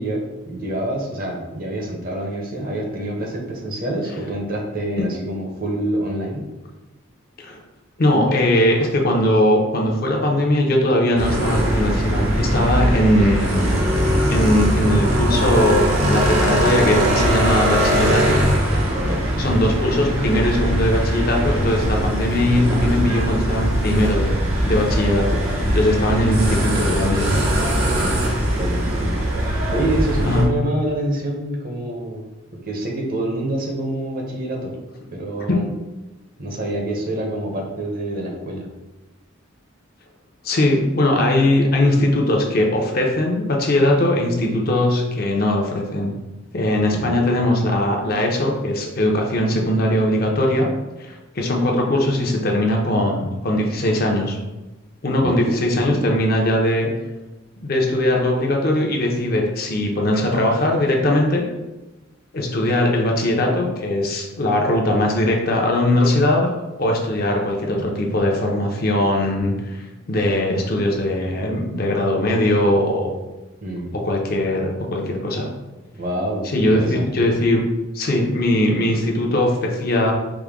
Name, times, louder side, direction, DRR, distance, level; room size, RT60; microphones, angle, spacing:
voice 1, 0.0-6.5 19.0-19.2 27.8-28.2 28.6-29.2 29.7-32.2 32.7-34.8 35.1-35.7 36.4-38.7 46.9-47.3 55.1-56.1 73.6-73.9 75.9-77.2, right 1 dB, 45° right, 0 dB, 0.7 m, -27 dB
voice 2, 8.0-13.6 14.3-18.4 19.4-24.4 24.6-25.4 25.7-27.3 30.2-30.4 35.5-35.6 40.4-46.1 46.5-50.7 51.0-54.4 55.0-56.9 57.6-61.5 62.3-66.5 66.8-69.8 70.1-73.1 73.9-75.5 76.5-77.7 77.9-80.1, left 1 dB, 45° left, 0 dB, 0.6 m, -20 dB
sound 1, 11.2-30.4, equal, 85° right, 0.9 m, -20 dB
4.9 x 2.1 x 3.5 m, 1.1 s
head